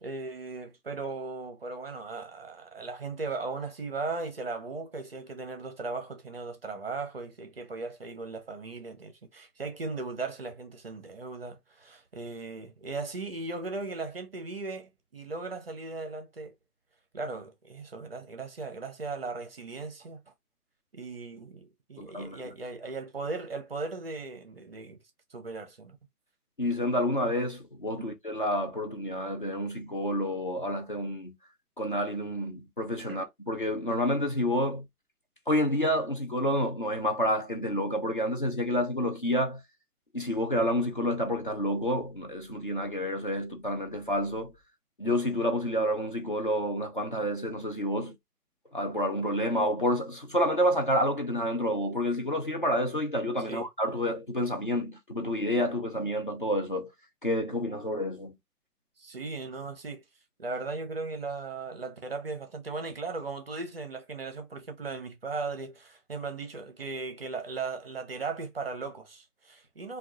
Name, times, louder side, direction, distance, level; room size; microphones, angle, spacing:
voice 1, 0.0-16.5 17.1-20.2 20.9-25.0 25.3-26.0 33.1-33.2 53.5-53.7 59.0-60.0 60.4-70.0, right 3 dB, 40° right, 0.5 m, -37 dB
voice 2, 22.0-22.4 26.6-31.3 31.8-34.8 35.5-39.6 40.1-44.5 45.0-48.1 48.7-56.9 57.2-58.3, equal, 35° left, 0.5 m, -29 dB
2.6 x 2.3 x 3.4 m
hypercardioid pair, 155°, 46 cm